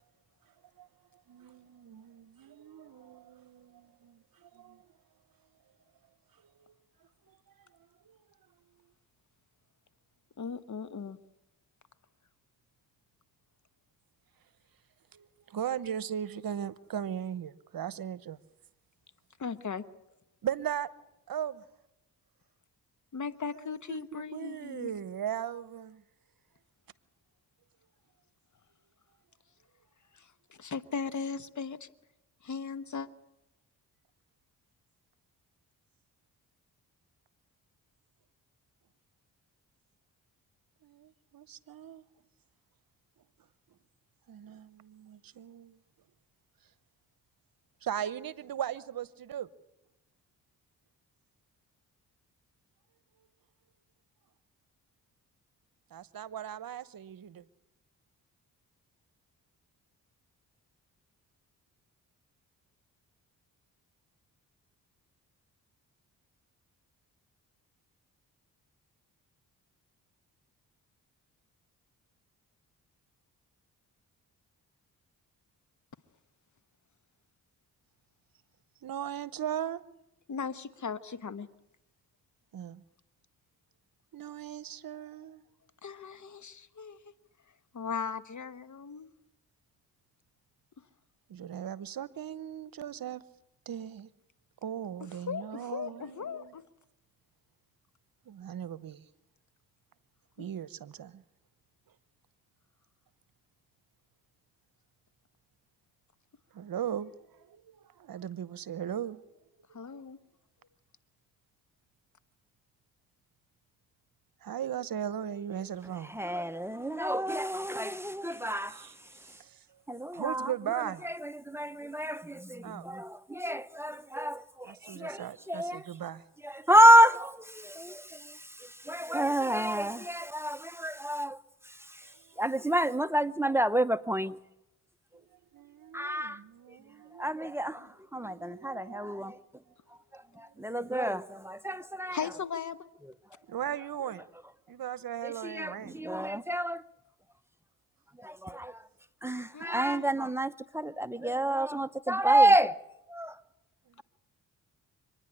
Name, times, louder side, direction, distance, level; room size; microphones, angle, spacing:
voice 1, 1.3-4.9 6.4-6.7 7.3-7.8 8.0-8.2 15.1-18.4 20.4-20.9 21.3-21.6 23.6-26.0 40.8-42.0 44.3-45.8 47.8-49.5 55.9-57.4 78.8-79.8 82.5-82.8 84.1-85.4 91.3-93.2 93.7-94.1 94.6-96.6 98.2-99.0 100.4-101.2 106.5-107.1 107.4-109.2 109.7-109.9 114.4-116.4 118.3-119.8 120.1-121.0 122.6-122.9 124.6-126.2 132.0-132.4 135.3-137.3 137.7-139.3 140.3-141.0 143.4-144.2 144.7-146.0 153.9-154.0, right 9 dB, 60° right, 1.0 m, -38 dB
voice 2, 10.4-11.2 19.4-19.9 23.1-24.9 30.1-31.9 32.4-33.1 80.3-81.5 85.8-87.0 87.7-89.1 95.3-96.6 100.4-100.5 109.7-110.2 142.1-142.8 149.5-150.1, left 6 dB, 45° left, 1.2 m, -38 dB
voice 3, 116.1-118.8 119.9-120.5 121.0-125.8 126.4-131.4 132.4-134.4 135.9-136.4 137.2-139.4 140.4-142.2 145.2-146.8 148.2-148.8 149.2-152.7 153.1-153.4, right 1 dB, 5° right, 0.8 m, -28 dB
25.5 x 10.5 x 9.9 m
supercardioid pair, 55°, 40 cm